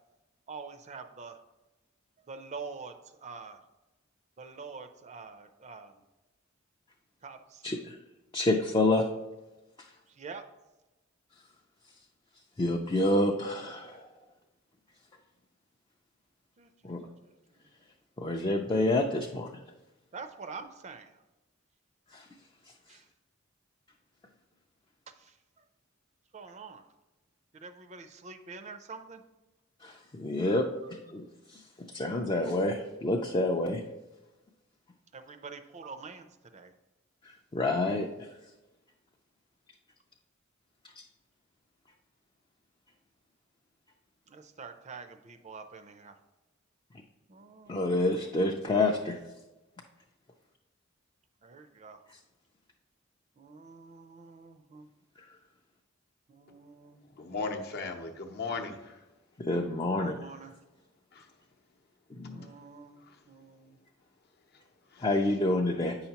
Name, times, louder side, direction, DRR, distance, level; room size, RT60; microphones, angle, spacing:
voice 1, 0.5-1.4 2.3-3.6 4.4-6.0 7.2-7.6 10.1-10.4 16.6-17.6 20.1-21.2 22.9-23.1 25.1-25.6 26.3-26.8 27.5-29.2 35.1-36.3 36.5-36.7 44.3-46.2 47.3-48.4 51.4-52.0 53.4-54.9 56.3-57.6 59.9-60.5 62.3-63.8, right 4 dB, 35° right, 8 dB, 0.4 m, -46 dB
voice 2, 7.6-8.0 8.3-9.1 12.6-14.1 16.8-17.0 18.2-19.6 22.1-22.3 29.8-31.2 31.5-33.8 37.3-38.3 47.7-49.2 59.4-60.2 62.1-62.5 65.0-66.0, left 2 dB, 20° left, 1 dB, 0.4 m, -28 dB
voice 3, 57.1-58.9 61.1-61.2 64.9-65.1, left 4 dB, 50° left, 5 dB, 0.8 m, -36 dB
8.6 x 5.6 x 2.9 m, 1.1 s
head